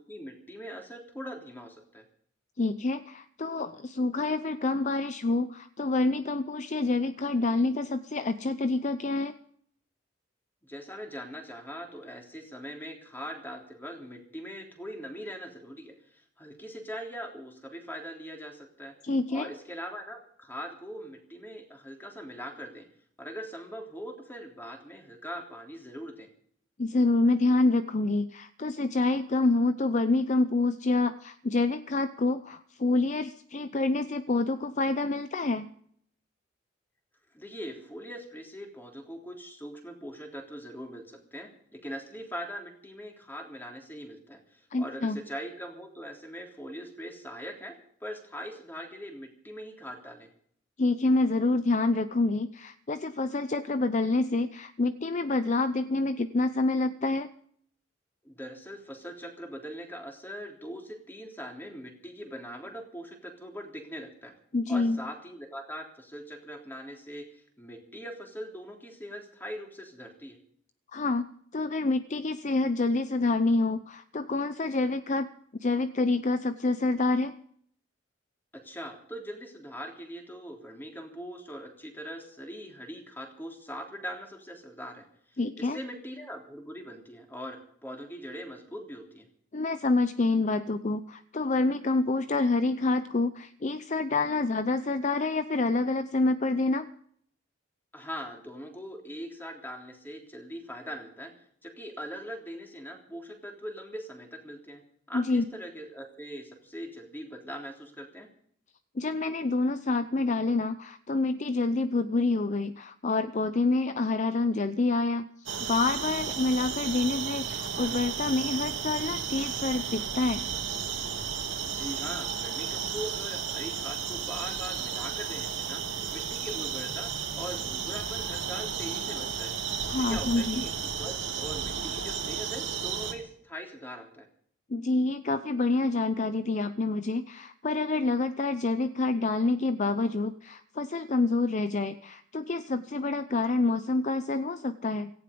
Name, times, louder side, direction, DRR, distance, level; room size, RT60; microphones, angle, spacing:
voice 1, 0.0-2.0 10.6-18.9 19.3-22.8 23.2-26.3 37.3-50.3 58.2-64.3 64.7-70.4 78.6-85.0 85.3-89.3 97.9-101.3 101.6-104.8 105.1-108.3 121.6-125.8 126.1-129.5 129.8-130.7 131.0-134.3, equal, 10° left, 2 dB, 3.4 m, -41 dB
voice 2, 2.6-9.3 19.0-19.5 26.8-35.7 44.7-45.2 50.8-57.3 64.5-65.0 70.9-71.2 71.5-75.3 75.5-77.3 85.4-85.8 89.5-96.9 105.1-105.4 109.0-120.4 129.9-130.6 134.7-145.1, left 3 dB, 40° left, 12 dB, 0.6 m, -27 dB
sound 1, 115.5-133.1, right 7 dB, 70° right, 2.6 m, -33 dB
17.5 x 15.5 x 5.3 m, 0.64 s
head